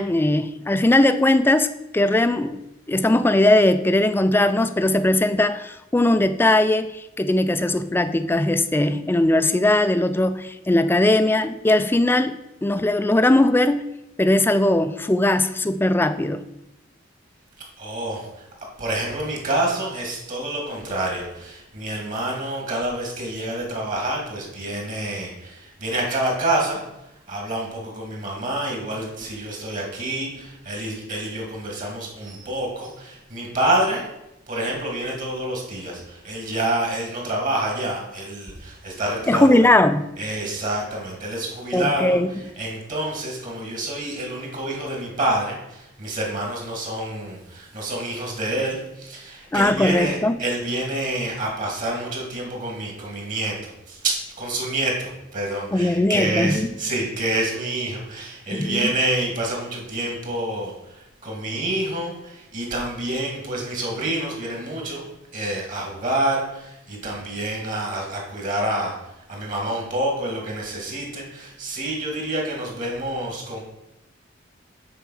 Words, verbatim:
Eh, al final de cuentas, querremos, estamos con la idea de querer encontrarnos, pero se presenta uno un detalle que tiene que hacer sus prácticas este, en la universidad, el otro en la academia, y al final nos logramos ver, pero es algo fugaz, súper rápido. Oh, por ejemplo, en mi caso es todo lo contrario. Mi hermano cada vez que llega de trabajar, pues viene, viene acá a la casa, habla un poco con mi mamá, igual si yo estoy aquí, él y, él y yo conversamos un poco. Mi padre, por ejemplo, viene todos los días. Él ya, él no trabaja ya, él está retirado. Es jubilado. Exactamente, él es jubilado. Okay. Entonces, como yo soy el único hijo de mi padre, mis hermanos no son, no son hijos de él. Ah, él, correcto. Viene, él viene a pasar mucho tiempo con mi, con mi nieto, con su nieto, perdón, con el nieto. Que es, sí, que es mi hijo. Él viene y pasa mucho tiempo con mi hijo, y también pues mis sobrinos vienen mucho eh, a jugar y también a, a cuidar a, a mi mamá un poco en lo que necesiten. Sí, yo diría que nos vemos con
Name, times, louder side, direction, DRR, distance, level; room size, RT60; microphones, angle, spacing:
voice 1, 0.0-1.7 1.9-2.6 2.9-13.8 14.2-16.5 39.3-40.1 41.7-42.3 49.5-50.4 55.7-56.7 58.5-58.8, left 1 dB, 10° left, 11 dB, 0.3 m, -19 dB
voice 2, 17.6-18.5 18.8-26.8 27.3-34.1 34.5-39.7 40.2-65.1 65.3-69.0 69.3-73.6, right 1 dB, 45° right, 0 dB, 1.9 m, -27 dB
6.7 x 4.4 x 6.2 m, 0.91 s
head